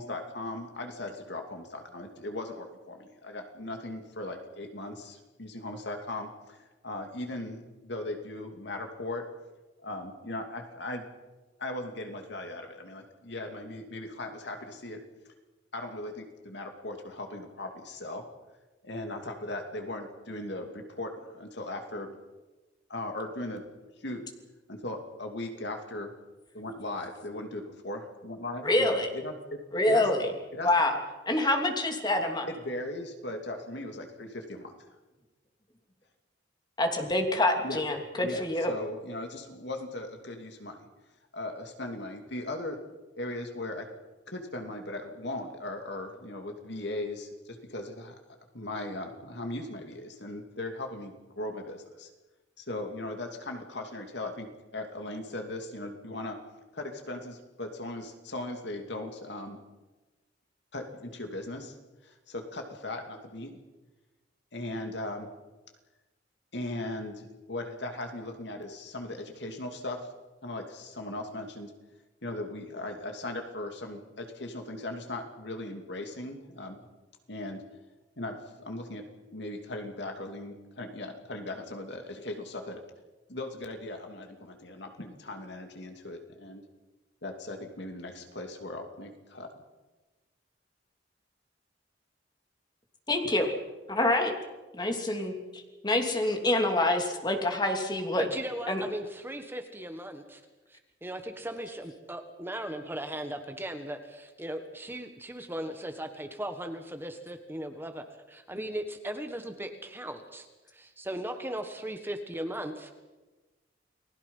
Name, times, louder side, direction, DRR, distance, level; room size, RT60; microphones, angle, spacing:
voice 1, 0.0-9.2 9.8-11.0 11.6-15.0 15.7-18.2 18.8-22.2 22.9-23.6 24.0-24.2 24.7-26.1 26.5-29.6 29.9-30.1 30.5-30.7 32.5-34.7 37.6-37.8 38.2-40.9 41.3-42.8 43.2-43.9 44.3-48.1 48.5-52.1 52.6-56.4 56.7-59.6 60.7-61.7 62.0-63.6 64.5-65.3 66.5-70.0 70.4-71.7 72.2-76.9 77.3-77.6 78.2-79.0 79.3-82.8 83.3-86.6 87.2-89.5 93.2-93.3, left 2 dB, 65° left, 4 dB, 2.7 m, -38 dB
voice 2, 28.6-29.1 29.7-30.3 30.6-31.0 31.3-32.5 36.8-38.7 93.1-93.5 93.9-94.3 94.7-98.3 98.7-98.8, left 1 dB, 25° left, 3 dB, 2.9 m, -26 dB
voice 3, 98.3-100.4 100.7-110.5 110.7-112.9, right 1 dB, 10° right, 6 dB, 1.5 m, -38 dB
29.5 x 20.5 x 5.6 m, 1.2 s
head